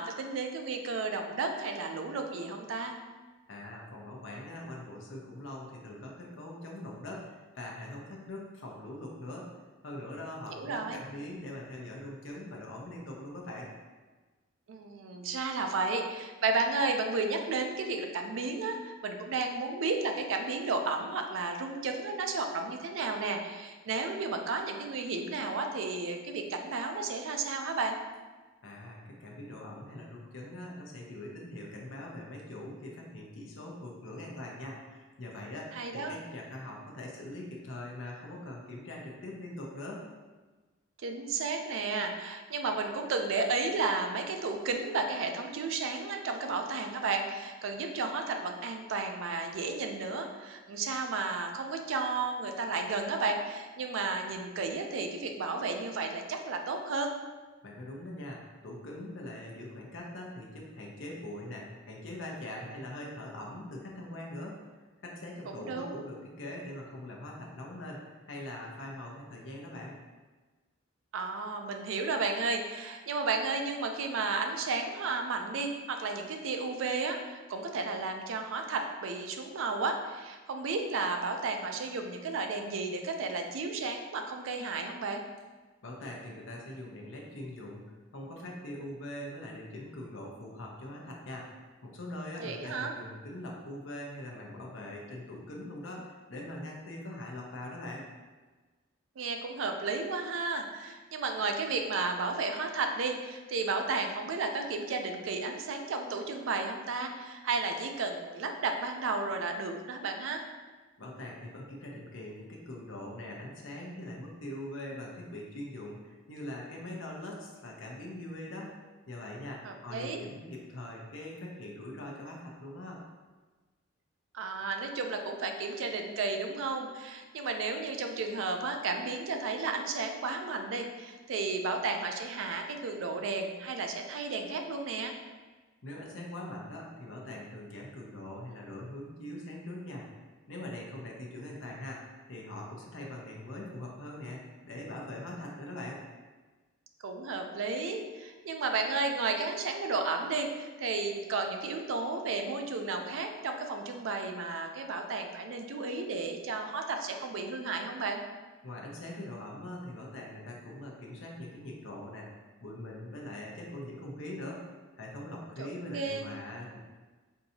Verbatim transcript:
Có tính đến cái nguy cơ động đất hay là lũ lụt gì hông ta? À, phòng bảo quản á, bên bộ xương khủng long thì thường có kết cấu chống động đất và hệ thống thoát nước phòng lũ lụt nữa. Hơn nữa đó, họ Hiểu cũng lắp rồi. cảm biến để mà theo dõi rung chấn và độ ẩm liên tục luôn đó bạn. Ừm, ra là vậy. Vậy bạn ơi, bạn vừa nhắc đến cái việc là cảm biến á, mình cũng đang muốn biết là cái cảm biến độ ẩm hoặc là rung chấn á, nó sẽ hoạt động như thế nào nè? Nếu như mà có những cái nguy hiểm nào á, thì cái việc cảnh báo nó sẽ ra sao hả bạn? À, cái cảm biến độ ẩm hay là rung chấn á, nó sẽ gửi tín hiệu cảnh báo về máy chủ khi phát hiện chỉ số vượt ngưỡng an toàn nha. Nhờ vậy đó Hay thì đó, các nhà khoa học có thể xử lý kịp thời mà không có cần kiểm tra trực tiếp liên tục nữa. chính xác nè. Nhưng mà mình cũng từng để ý là mấy cái tủ kính và cái hệ thống chiếu sáng á, trong cái bảo tàng á bạn, cần giúp cho hóa thạch vẫn an toàn mà dễ nhìn nữa. Làm sao mà không có cho người ta lại gần á bạn. Nhưng mà nhìn kỹ á, thì cái việc bảo vệ như vậy là chắc là tốt hơn. Bạn nói đúng đó nha, tủ kính với lại giữ khoảng cách á, thì giúp hạn chế bụi nè, hạn chế va chạm hay là hơi thở ẩm từ khách tham quan nữa. Cách sáng trong Cũng tủ á, đúng. cũng được thiết kế để mà không làm hóa thạch nóng lên hay là phai màu theo thời gian đó bạn. À, mình hiểu rồi bạn ơi. Nhưng mà bạn ơi, nhưng mà khi mà ánh sáng hoa mạnh đi, hoặc là những cái tia u vê á, cũng có thể là làm cho hóa thạch bị xuống màu á. Không biết là bảo tàng họ sẽ dùng những cái loại đèn gì để có thể là chiếu sáng mà không gây hại không bạn? Bảo tàng thì người ta sẽ dùng đèn led chuyên dụng, không có phát tia u vê với lại điều chỉnh cường độ phù hợp cho hóa thạch nha. Một số nơi á, người Vậy ta hả? còn dùng kính lọc u vê hay là màn bảo vệ trên tủ kính luôn đó để mà ngăn tia có hại lọt vào đó bạn. Nghe cũng hợp lý quá ha. Nhưng mà ngoài cái việc mà bảo vệ hóa thạch đi, thì bảo tàng không biết là có kiểm tra định kỳ ánh sáng trong tủ trưng bày không ta? Hay là chỉ cần lắp đặt ban đầu rồi là được đó bạn ha? Bảo tàng thì vẫn kiểm tra định kỳ những cái cường độ nè, ánh sáng với lại mức tia u vê bằng thiết bị chuyên dụng như là cái máy đo lux và cảm biến u vê đó. Nhờ vậy nha, Hợp họ điều lý. chỉnh kịp thời cái phát hiện rủi ro cho hóa thạch luôn á. À, nói chung là cũng phải kiểm tra định kỳ, đúng không? Nhưng mà nếu như trong trường hợp á, cảm biến cho thấy là ánh sáng quá mạnh đi, thì bảo tàng họ sẽ hạ cái cường độ đèn hay là sẽ thay đèn khác luôn nè? Nếu ánh sáng quá mạnh đó thì bảo tàng thường giảm cường độ hay là đổi hướng chiếu sáng trước nha. Nếu mà đèn không đạt tiêu chuẩn an toàn ha, thì họ cũng sẽ thay bằng đèn mới phù hợp hơn nè để bảo vệ hóa thạch nữa đó bạn. Cũng hợp lý. Nhưng mà bạn ơi, ngoài cái ánh sáng với độ ẩm đi, thì còn những cái yếu tố về môi trường nào khác trong cái phòng trưng bày mà cái bảo tàng phải nên chú ý để cho hóa thạch sẽ không bị hư hại không bạn? Ngoài ánh sáng với độ ẩm á, thì bảo tàng người ta cũng là kiểm soát những cái nhiệt độ nè, bụi mịn với lại chất ô nhiễm không khí nữa. Hệ thống lọc khí Chuẩn với lại điều ghê. hòa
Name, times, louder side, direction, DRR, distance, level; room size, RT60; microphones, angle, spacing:
voice 1, 0.0-2.9 10.5-11.0 14.7-28.0 35.7-36.1 41.0-57.1 65.5-66.0 71.1-85.2 92.4-92.9 99.2-110.4 119.6-120.2 124.3-135.1 147.0-158.2 165.6-166.3, right 3 dB, 85° right, 4 dB, 0.4 m, -33 dB
voice 2, 3.5-9.5 9.8-13.7 28.6-40.0 57.6-64.6 65.0-68.0 68.3-70.0 85.8-98.1 111.0-118.8 119.1-123.0 135.8-140.1 140.5-146.0 158.6-164.7 165.0-166.8, left 1 dB, 75° left, -1 dB, 0.7 m, -42 dB
4.6 x 2.7 x 2.7 m, 1.3 s
head